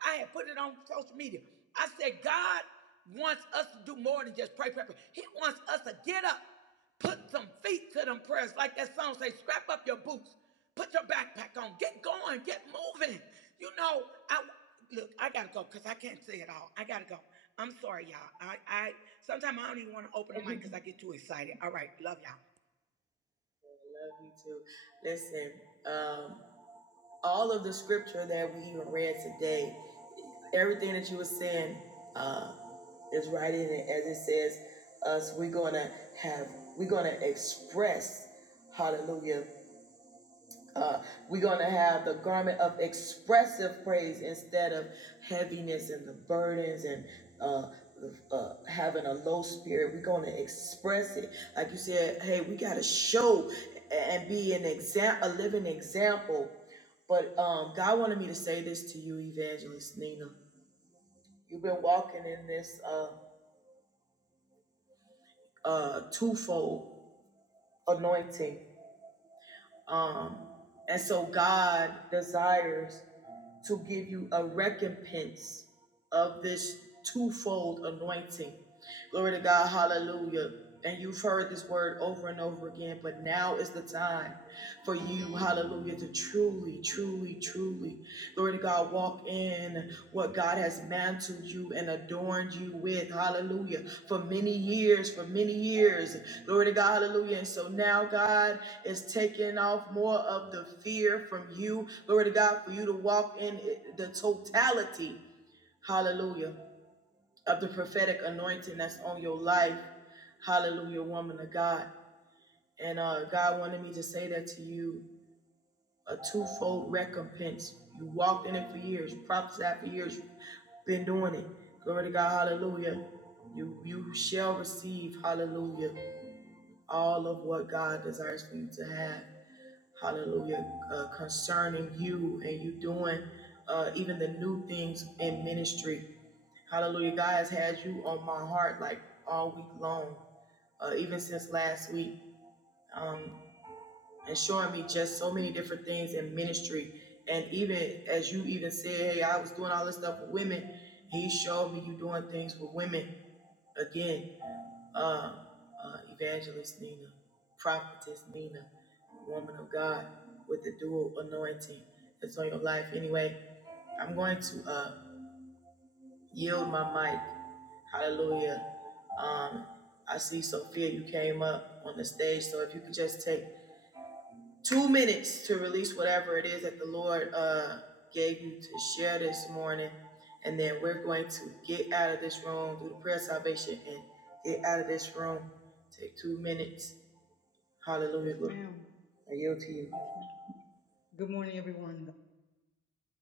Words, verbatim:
I had put it on social media. I said, God wants us to do more than just pray, pray, pray. He wants us to get up, put some feet to them prayers. Like that song says, scrap up your boots, put your backpack on, get going, get moving. You know, I look, I got to go because I can't say it all. I got to go. I'm sorry, y'all. I, I Sometimes I don't even want to open the mic because I get too excited. All right. Love y'all. I love you too. Listen, um, all of the scripture that we even read today, everything that you were saying uh, is right in it. As it says, us, we're going to have, we're going to express, hallelujah, Uh, we're going to have the garment of expressive praise instead of heaviness and the burdens and uh, uh, having a low spirit. We're going to express it. Like you said, hey, we got to show and be an example, a living example. But um, God wanted me to say this to you, Evangelist Nina. You've been walking in this uh, uh, twofold anointing. Um, And so God desires to give you a recompense of this twofold anointing. Glory to God, hallelujah. And you've heard this word over and over again, but now is the time for you, hallelujah, to truly, truly, truly, glory to God, walk in what God has mantled you and adorned you with, hallelujah, for many years, for many years, glory to God, hallelujah. And so now God is taking off more of the fear from you, glory to God, for you to walk in the totality, hallelujah, of the prophetic anointing that's on your life. Hallelujah, woman of God. And uh, God wanted me to say that to you, a twofold recompense. You walked in it for years, you prophesied for years, you've been doing it. Glory to God, hallelujah. You, you shall receive, hallelujah, all of what God desires for you to have. Hallelujah, uh, concerning you and you doing uh, even the new things in ministry. Hallelujah, God has had you on my heart like all week long. Uh, even since last week, um, and showing me just so many different things in ministry. And even as you even said, hey, I was doing all this stuff with women, he showed me you doing things with women again. Uh, uh, Evangelist Nina, Prophetess Nina, woman of God with the dual anointing that's on your life. Anyway, I'm going to uh, yield my mic. Hallelujah. Um, I see Sophia, you came up on the stage, so if you could just take two minutes to release whatever it is that the Lord uh, gave you to share this morning, and then we're going to get out of this room, do the prayer of salvation, and get out of this room. Take two minutes. Hallelujah. Yes, ma'am. I yield to you. Good morning, everyone.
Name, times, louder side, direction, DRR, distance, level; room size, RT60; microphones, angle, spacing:
voice 1, 0.0-1.4 1.7-2.6 3.1-6.4 7.0-10.2 10.8-14.5 14.9-22.4, right 12 dB, 70° right, 14 dB, 0.7 m, -37 dB
voice 2, 20.3-20.7 23.6-25.6 25.8-26.8 27.1-56.8 57.1-60.3 61.5-63.2 65.6-67.0 67.9-75.6 76.1-76.7 77.0-78.5 78.8-105.1 105.8-106.8 107.5-111.9 112.8-115.0 116.1-121.5 121.8-126.6 126.9-136.0 136.7-139.0 139.2-140.2 140.8-142.1 142.9-153.1 153.7-155.4 155.7-157.1 157.6-158.7 159.1-161.8 162.2-163.4 163.6-165.6 166.0-169.8 170.1-177.8 178.1-185.5 186.0-186.9 187.8-188.5 189.3-190.6, right 3 dB, 20° right, 4 dB, 1.6 m, -33 dB
voice 3, 188.2-188.8 189.9-190.3 191.1-192.1, left 8 dB, 65° left, 8 dB, 1.4 m, -41 dB
29.0 x 10.5 x 4.0 m, 1.2 s
cardioid pair, 90°, 20 cm